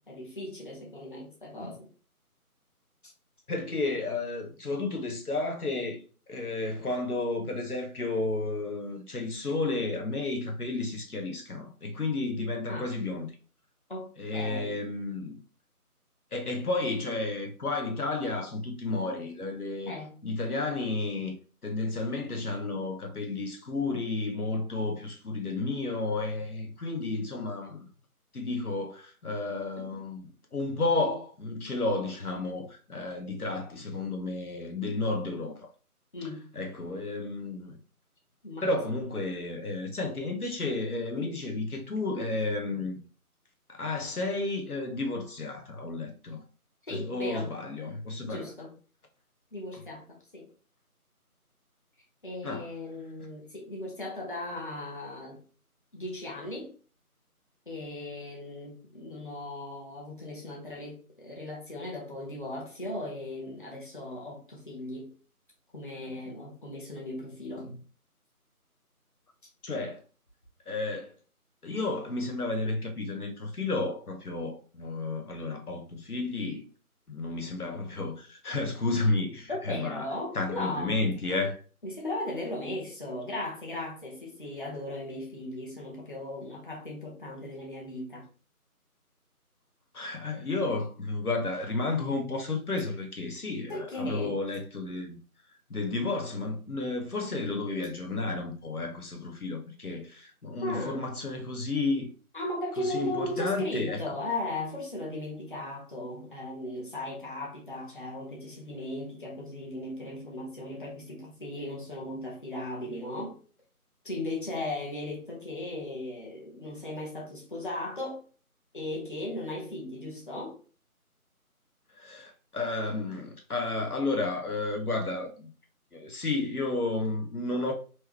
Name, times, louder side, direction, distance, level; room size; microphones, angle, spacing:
voice 1, 0.1-1.9 12.7-12.9 13.9-14.7 19.9-20.2 36.1-36.5 38.4-38.7 41.2-41.3 42.1-42.3 46.8-47.5 48.2-48.7 49.5-50.5 52.2-55.4 55.9-56.7 57.6-65.1 65.7-67.8 79.5-81.0 81.8-88.2 93.7-94.3 100.6-101.0 102.3-113.4 114.0-118.2 118.7-120.6, left 1 dB, 35° left, 1.4 m, -37 dB
voice 2, 3.5-6.0 6.3-13.3 14.2-15.4 16.3-20.0 20.2-21.3 21.6-27.9 28.3-35.7 36.5-37.8 38.6-43.0 43.7-46.4 46.9-48.5 52.4-52.7 69.6-70.0 70.7-71.1 71.6-76.7 77.1-81.6 89.9-95.2 95.7-102.1 102.8-104.0 121.9-125.5 125.9-127.7, left 3 dB, 75° left, 1.1 m, -32 dB
4.5 x 3.2 x 3.3 m
figure-of-eight pair, 170°, 45 cm